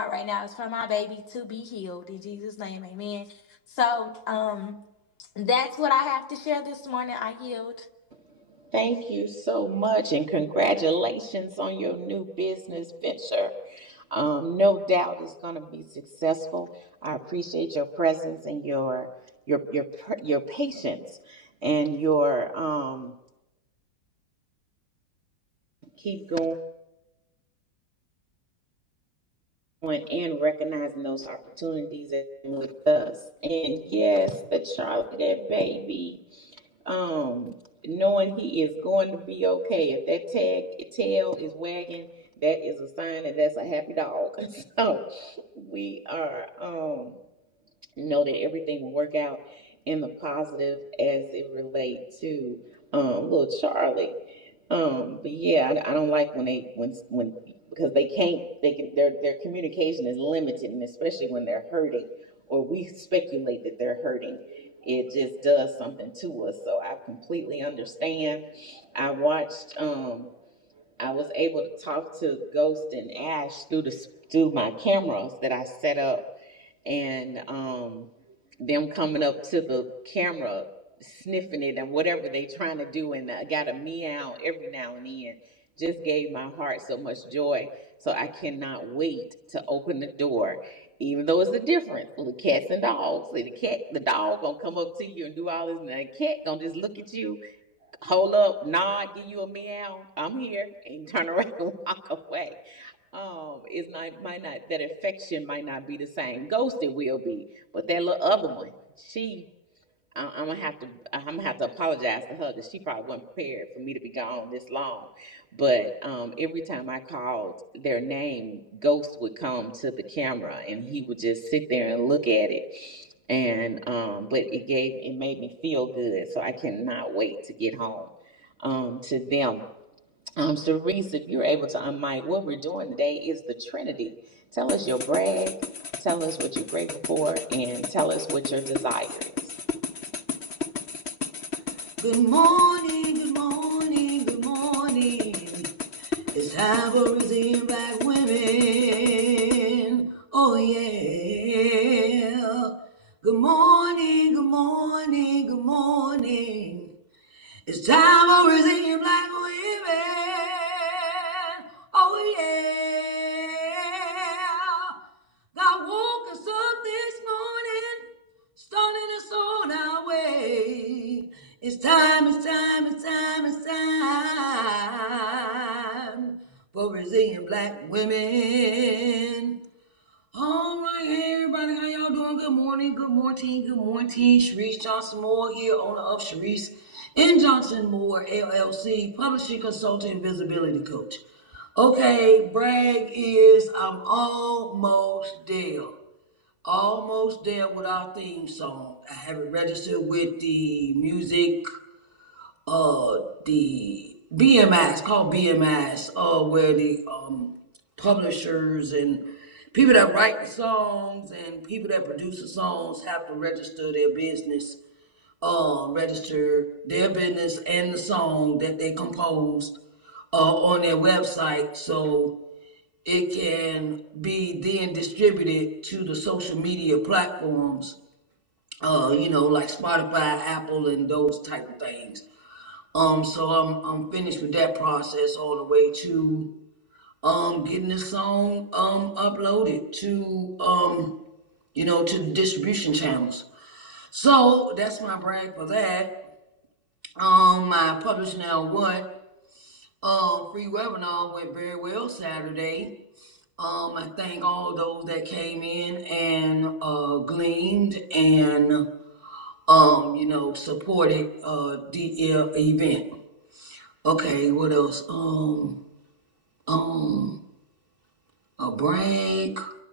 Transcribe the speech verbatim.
right now is for my baby to be healed in Jesus' name, amen. So um, that's what I have to share this morning. I yield. Thank you so much, and congratulations on your new business venture. Um, no doubt it's going to be successful. I appreciate your presence and your your your your patience and your um. Keep going and recognizing those opportunities with us. And yes, the Charlie, that baby, um, knowing he is going to be okay. If that tag tail is wagging, that is a sign that that's a happy dog. So we are um, know that everything will work out in the positive as it relates to um, little Charlie. Um, but yeah, I, I don't like when they when when because they can't they can their their communication is limited, and especially when they're hurting or we speculate that they're hurting, it just does something to us. So I completely understand. I watched. Um, I was able to talk to Ghost and Ash through the through my cameras that I set up, and um, them coming up to the camera, sniffing it and whatever they trying to do, and I got a meow every now and then. Just gave my heart so much joy. So I cannot wait to open the door, even though it's a difference with cats and dogs. The cat, the dog gonna come up to you and do all this, and the cat gonna just look at you, hold up, nod, give you a meow, I'm here, and turn around and walk away. Um, it's not, might not, that affection might not be the same. Ghosted will be, but that little other one, she, I, I'm gonna have to, I'm gonna have to apologize to her because she probably wasn't prepared for me to be gone this long. But um, every time I called their name, Ghost would come to the camera and he would just sit there and look at it. And um, but it gave, it made me feel good. So I cannot wait to get home um, to them. Um, Cerise, if you're able to unmic, what we're doing today is the Trinity. Tell us your brag, tell us what you're grateful for, and tell us what your desire is. Good morning, good morning, good morning. It's time for Brazilian black women. Oh yeah. Good morning, good morning, good morning. It's time for Brazilian black women. Oh yeah. God woke us up this morning, starting us on our way. It's time, it's time, it's time, it's time for Brazilian black women. All right, hey everybody, how y'all doing? Good morning, good morning, good morning. Sharice Johnson Moore here, owner of Sharice and Johnson Moore, L L C, publishing consultant, visibility coach. Okay, brag is I'm almost there. Almost there with our theme song. I have it registered with the music, uh, the B M S, called B M S, uh, where the um, publishers and people that write the songs and people that produce the songs have to register their business, uh, register their business and the song that they composed uh, on their website, so it can be then distributed to the social media platforms, uh, you know, like Spotify, Apple, and those type of things. Um, so I'm I'm finished with that process all the way to um getting the song um uploaded to um you know to the distribution channels. So that's my brag for that. Um, my Publish Now What Um, free webinar went very well Saturday. Um, I thank all those that came in and uh, gleaned and um, you know supported uh, the uh, event. Okay, what else? Um, um, a brag.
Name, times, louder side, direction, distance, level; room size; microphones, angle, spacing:
voice 1, 0.0-3.3 3.8-4.8 5.4-7.8, left 7 dB, 80° left, 1.9 m, -28 dB
voice 2, 8.7-16.7 17.0-19.1 19.5-21.0 21.3-23.1 26.0-26.6 29.8-33.2 33.4-36.6 36.9-37.6 37.8-42.1 42.4-47.2 48.0-52.6 52.9-57.3 57.7-62.1 62.5-70.3 71.0-78.1 78.6-80.7 81.0-85.3 85.8-87.7 88.0-89.2 89.5-97.6 98.0-109.4 110.1-128.1 128.6-129.6 130.4-135.5 136.0-139.5, right 2 dB, 45° right, 0.9 m, -28 dB
sound 1, 134.7-149.6, left 4 dB, 45° left, 1.0 m, -33 dB
voice 3, 142.0-145.7 146.0-152.7 153.2-156.9 157.4-161.6 161.9-165.0 165.6-168.1 168.7-176.4 176.7-179.6 180.3-191.2 191.5-195.9 196.6-201.8 202.4-207.5 208.0-209.2 209.5-214.7 215.4-219.7 220.1-222.3 223.0-227.9 228.8-232.2 232.5-236.5 237.2-241.1 241.7-246.1 247.2-249.1 250.0-252.9 253.6-258.9 259.2-263.0 263.6-265.7 266.7-267.4 268.6-269.7, right 4 dB, 30° right, 1.4 m, -23 dB
29.0 x 12.5 x 9.0 m
omnidirectional pair, 2.1 m